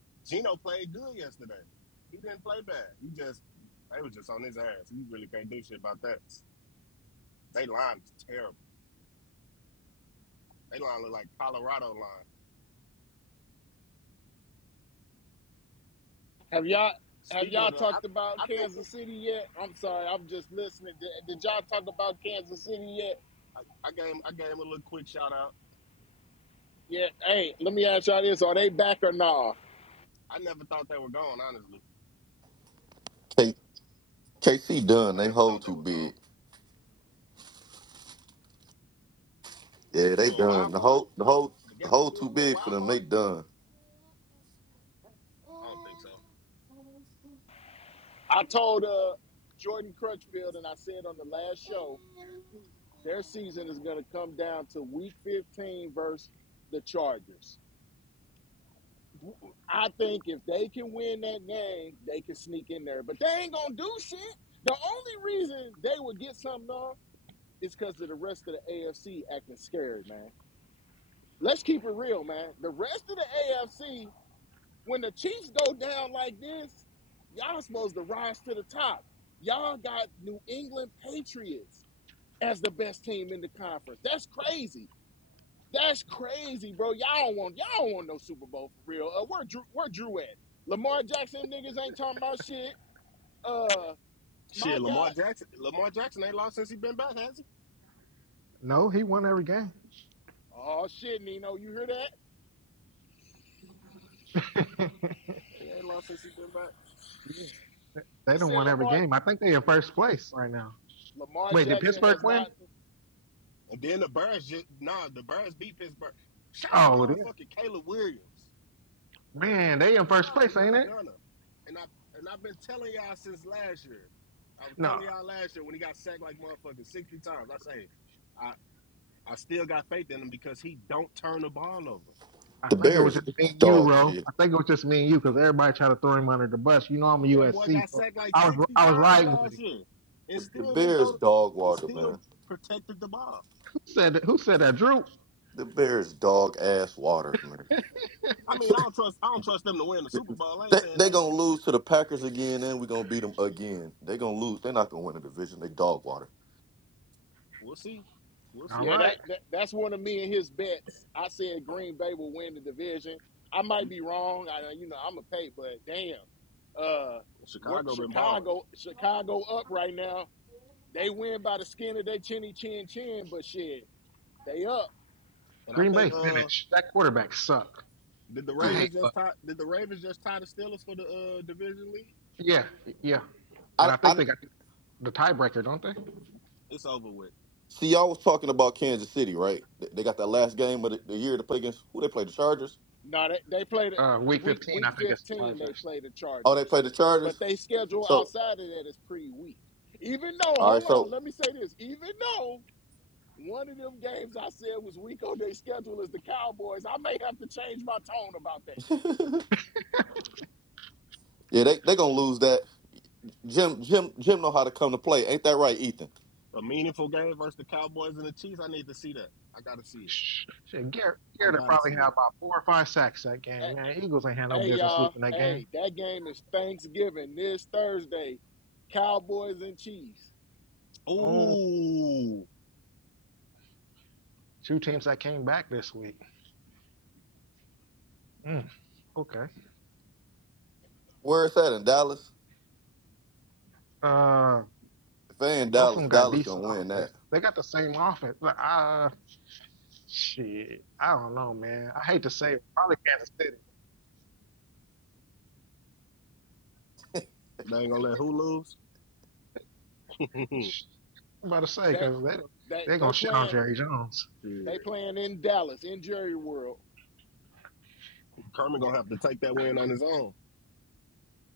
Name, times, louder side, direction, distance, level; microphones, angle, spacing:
voice 1, 0.3-1.6 2.1-3.4 3.9-6.2 7.5-8.0 8.3-8.5 10.7-12.2 17.4-18.0 18.4-18.8 23.5-25.5 30.3-31.8 35.1-36.1 40.3-41.0 41.8-43.0 45.6-46.2 94.5-97.3 105.6-106.0 106.4-106.7 113.7-116.1 116.5-118.2 120.1-121.2 121.7-121.9 122.1-124.1 124.6-127.9 128.4-128.6 129.3-132.0 137.3-139.8 140.3-141.2 141.6-142.2 142.5-143.4 148.5-151.4 157.6-158.0 158.5-158.9 161.7-161.8 163.8-163.9 167.5-168.4 175.7-176.5 178.3-182.1 186.7-187.3 216.5-220.1 221.4-222.1 231.1-232.5 257.6-258.6 260.1-260.7 261.9-262.0 264.4-264.9 268.5-270.3, left 3 dB, 65° left, 1.7 m, -33 dB
voice 2, 16.5-17.0 17.3-23.2 26.9-30.0 47.5-49.2 49.6-52.0 53.0-56.3 56.7-57.5 59.2-64.3 64.6-66.9 67.6-70.3 71.4-74.1 74.9-76.7 77.3-79.0 79.4-81.6 82.4-84.9 85.7-90.3 90.7-92.7 93.4-94.0 94.6-95.1 100.5-102.1 105.5-105.8 108.3-109.0 111.2-112.5 158.8-160.8 161.1-163.2 163.5-166.2 166.7-167.2 167.6-170.3 170.9-173.8 174.5-174.9 193.0-194.0 194.3-196.5 197.2-199.5 200.0-202.6 203.4-208.8 223.6-224.0 224.5-228.4 228.9-230.3 261.9-262.1 262.7-263.5 264.7-266.8, left 3 dB, 25° left, 3.3 m, -32 dB
voice 3, 34.4-36.1 39.4-39.6 39.9-41.5 41.8-43.4 45.5-46.0 52.3-52.4 132.7-133.2 133.6-134.2 140.6-142.1 145.5-147.4 150.7-156.3 157.5-157.6 178.6-178.8 183.8-184.2 187.7-192.7 196.4-197.3 198.1-198.2 200.6-201.0 208.9-209.5 211.5-212.6 213.4-216.1 241.2-242.2 245.4-247.1 257.1-257.2, right 3 dB, 20° right, 0.5 m, -25 dB
voice 4, 98.6-99.7 104.3-105.4 108.3-110.7 111.5-112.5 116.7-117.3 119.3-120.9 124.8-125.0 132.6-133.1 133.4-134.1 134.4-138.0 138.3-139.4 143.9-145.1 147.3-147.4 147.7-148.4 158.7-159.1 175.7-177.7 178.6-178.9 182.4-182.8 183.0-183.3 183.8-184.3 185.0-186.2 194.0-195.1 195.4-195.7 209.5-209.6 209.9-210.5 210.8-210.9 220.1-220.4 220.7-221.1 221.4-225.6 231.2-231.6 234.6-236.1 238.4-238.7 239.2-239.5 244.0-244.7 245.7-247.1 247.3-249.2 249.5-249.6 250.1-253.5 260.6-260.8 261.4-262.5 262.9-264.2 268.0-268.1, right 4 dB, 90° right, 2.3 m, -24 dB
head